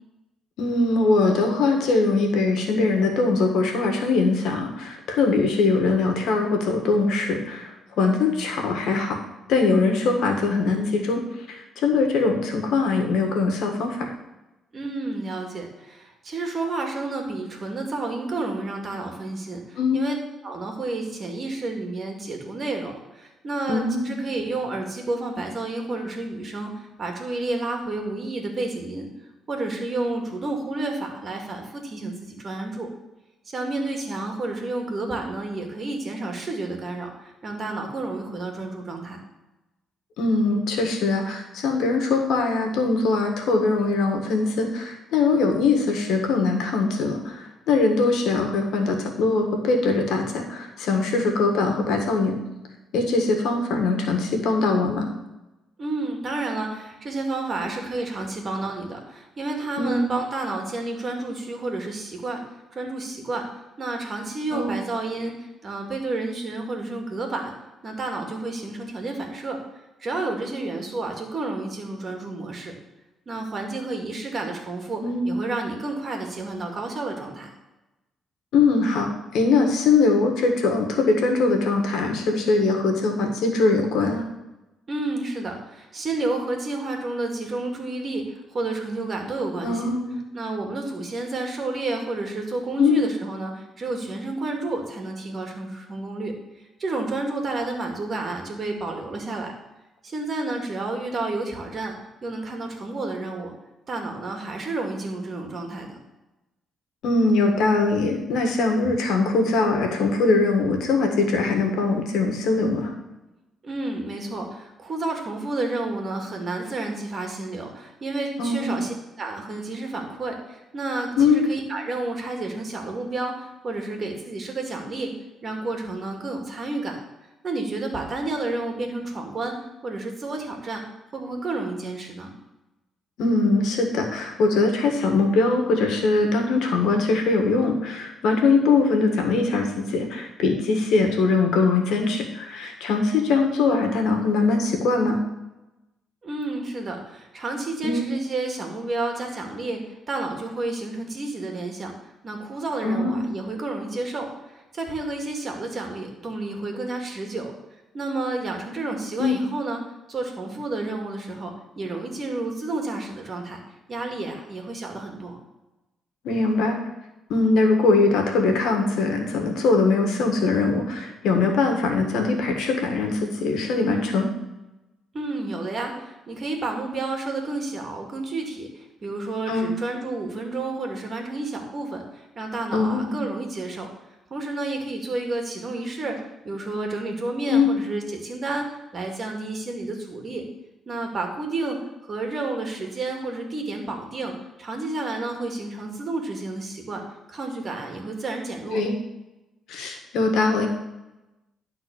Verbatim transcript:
嗯，我的话最容易被身边人的动作或说话声影响，特别是有人聊天儿或走动时，环境吵还好，但有人说话就很难集中。针对这种情况啊，有没有更有效方法？嗯，了解。其实说话声呢，比纯的噪音更容易让大脑分心，因嗯，为大脑呢会潜意识里面解读内容。那其实可哦，以用耳机播放白噪音或者是雨声，把注意力拉回无意义的背景音，或者是用主动忽略法来反复提醒自己专注。像面对墙或者是用隔板呢，也可以减少视觉的干扰，让大脑更容易回到专注状态。嗯，确实啊，像别人说话呀、动作啊，特别容易让我分心，内容有意思时更难抗拒了。那人多时啊，会换到角落或背对着大家，想试试隔板或白噪音。诶，这些方法能长期帮到我吗？嗯，当然了，这些方法是可以长期帮到你的，因为它们嗯，帮大脑建立专注区或者是习惯、专注习惯。那长期用白哦。噪音，呃，背对人群或者是用隔板，那大脑就会形成条件反射。只要有这些元素啊，就更容易进入专注模式。那环境和仪式感的重复也会嗯让你更快的切换到高效的状态。嗯，好。诶，那心流这种特别专注的状态啊，是不是也和计划机制有关啊？嗯，是的，心流和计划中的集中注意力、获得成就感都有关系。哦，那我们的祖先在狩猎或者是做工具的嗯，时候呢，只有全神贯注才能提高成成功率。这种专注带来的满足感啊，就被保留了下来。现在呢，只要遇到有挑战又能看到成果的任务，大脑呢还是容易进入这种状态的。嗯，有道理。那像日常枯燥啊、重复的任务，计划机制还能帮我们进入心流吗？嗯，没错，枯燥重复的任务呢，很难自然激发心流，因为缺少哦，新鲜感和及时反馈。那其实可以嗯。把任务拆解成小的目标，或者是给自己设个奖励，让过程呢更有参与感。那你觉得把单调的任务变成闯关或者是自我挑战，会不会更容易坚持呢？嗯，是的，我觉得拆小目标或者是当成闯关确实有用，完成一部分就奖励一下自己，比机械做任务更容易坚持。长期这样做啊，大脑会慢慢习惯吗？嗯，是的，长期坚持这嗯，些小目标加奖励，大脑就会形成积极的联想，那枯燥的任务啊哦，也会更容易接受。再配合一些小的奖励，动力会更加持久。那么养成这种习惯以嗯，后呢，做重复的任务的时候，也容易进入自动驾驶的状态，压力啊也会小的很多。明白。嗯，那如果遇到特别抗拒、怎么做都没有兴趣的任务，有没有办法呢降低排斥感，让自己顺利完成？嗯，有的呀，你可以把目标设得更小、更具体，比如说只嗯，专注五分钟，或者是完成一小部分，让大脑啊更哦，容易接受。同时呢，也可以做一个启动仪式，比如说整理桌面或者嗯。是写清单，来降低心理的阻力。那把固定和任务的时间或者是地点绑定，长期下来呢，会形成自动执行的习惯，抗拒感也会自然减弱。对，有道理。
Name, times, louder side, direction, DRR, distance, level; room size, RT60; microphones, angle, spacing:
voice 1, 0.6-9.2 9.5-11.2 11.5-14.1 19.8-20.1 23.7-24.1 40.2-52.4 52.9-55.1 59.8-60.1 64.5-64.8 75.0-75.2 78.5-84.2 89.6-90.2 92.8-93.0 107.0-112.9 118.4-118.8 121.2-121.5 133.2-145.2 147.8-148.1 152.8-153.3 159.2-159.4 166.2-166.8 167.3-174.3 179.5-179.7 182.7-183.2 187.5-187.7 198.7-198.9 199.7-200.7, left 3 dB, 80° left, 3 dB, 1.6 m, -22 dB
voice 2, 14.7-20.2 20.4-29.1 29.5-32.9 33.5-39.2 55.8-62.4 62.7-63.4 63.8-67.5 67.8-69.6 70.0-72.7 73.3-77.5 84.9-89.9 90.3-96.3 96.8-99.5 100.0-101.9 102.2-103.5 103.9-106.0 108.8-108.9 113.6-125.1 125.4-127.0 127.4-129.5 129.8-130.8 131.1-132.3 146.2-151.9 152.2-157.5 157.9-159.8 160.1-163.6 163.9-165.4 175.1-183.9 184.3-186.2 186.4-190.4 190.9-191.8 192.0-194.3 194.6-197.0 197.3-198.8, right 2 dB, 40° right, 2 dB, 2.2 m, -30 dB
11.5 x 4.0 x 7.1 m, 1.0 s
cardioid pair, 90°, 0 cm